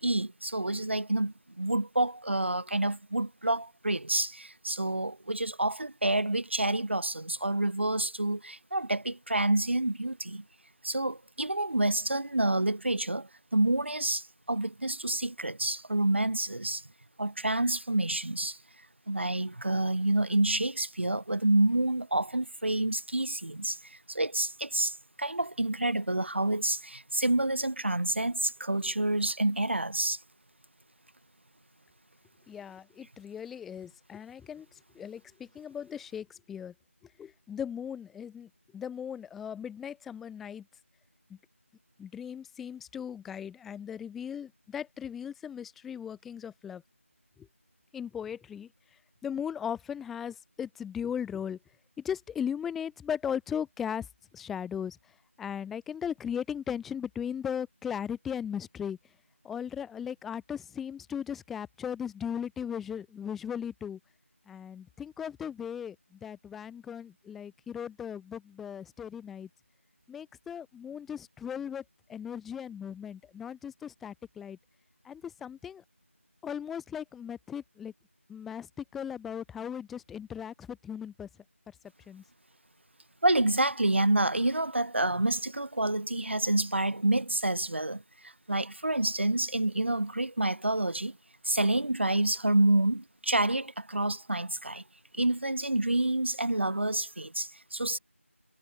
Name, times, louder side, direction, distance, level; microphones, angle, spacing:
voice 1, 0.0-10.4 10.8-16.9 17.2-18.6 19.1-30.2 83.2-91.2 91.4-94.8 95.1-98.0, right 1 dB, 55° right, 5.8 m, -28 dB
voice 2, 32.5-34.7 34.9-36.7 37.2-40.6 41.3-41.4 42.0-46.8 47.4-47.5 47.9-48.7 49.2-51.6 52.0-54.1 54.3-55.0 55.4-59.0 59.4-64.0 64.5-69.5 70.1-71.8 72.1-74.6 75.0-75.8 76.4-77.9 78.3-81.3 82.1-82.2, left 8 dB, ahead, 1.0 m, -37 dB
figure-of-eight pair, 170°, 8 cm